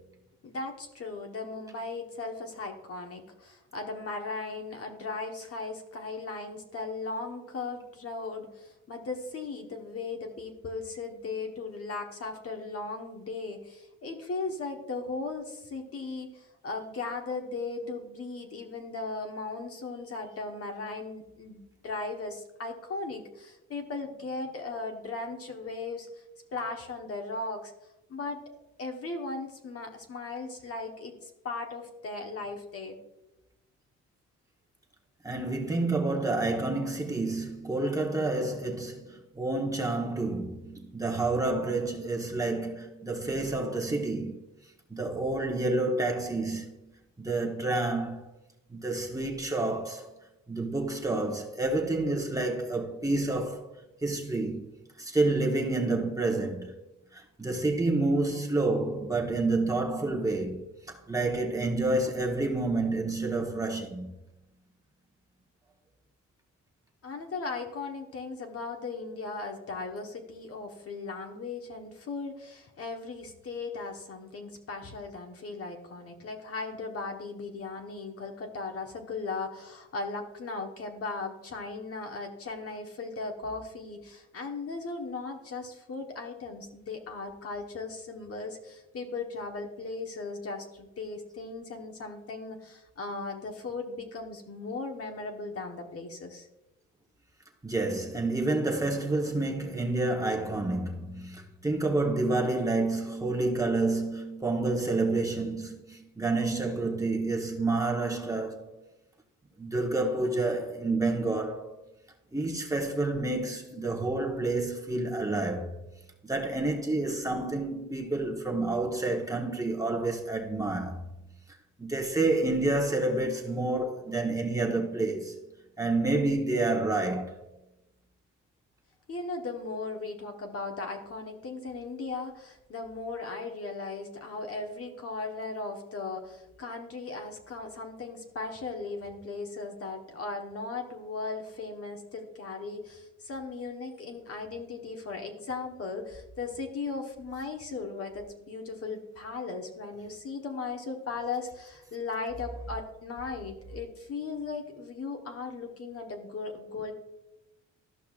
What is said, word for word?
That's true. The Mumbai itself is iconic. Uh, the marine uh, drives high skylines, the long curved road, but the sea, the way the people sit there to relax after a long day, it feels like the whole city uh, gathered there to breathe. Even the monsoons at the marine drive is iconic. People get uh, drenched waves splash on the rocks, but everyone sm- smiles like it's part of their life there. And we think about the iconic cities, Kolkata has its own charm too. The Howrah Bridge is like the face of the city. The old yellow taxis, the tram, the sweet shops, the bookstores, everything is like a piece of history still living in the present. The city moves slow but in the thoughtful way, like it enjoys every moment instead of rushing. Another iconic things about the India is diversity of language and food. Every state has something special that feel iconic, like Hyderabadi biryani, Kolkata rasagulla, uh, Lucknow kebab, China, uh, Chennai filter coffee, and these are not just food items; they are culture symbols. People travel places just to taste things, and something uh, the food becomes more memorable than the places. Yes, and even the festivals make India iconic. Think about Diwali lights, holy colors, Pongal celebrations. Ganesh Chaturthi is Maharashtra, Durga Puja in Bengal. Each festival makes the whole place feel alive. That energy is something people from outside country always admire. They say India celebrates more than any other place, and maybe they are right. You know, the more we talk about the iconic things in India, the more I realized how every corner of the country has co- something special, even places that are not world famous still carry some unique in identity. For example, the city of Mysore with its beautiful palace. When you see the Mysore palace light up at night, it feels like you are looking at a gold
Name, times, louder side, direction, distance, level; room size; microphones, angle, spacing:
voice 1, 0.4-26.2 26.5-27.7 28.1-28.4 28.8-33.0 67.0-96.5 129.1-156.9, left 3 dB, 50° left, 1.3 m, -37 dB
voice 2, 35.2-44.4 44.9-46.7 47.2-48.3 48.7-50.1 50.5-53.7 54.0-54.6 55.0-56.7 57.1-64.1 97.6-108.7 109.6-111.7 112.3-115.8 116.2-121.0 121.8-125.4 125.8-127.4, right 2 dB, 10° right, 1.2 m, -29 dB
13.5 x 5.6 x 2.4 m
cardioid pair, 90°, 30 cm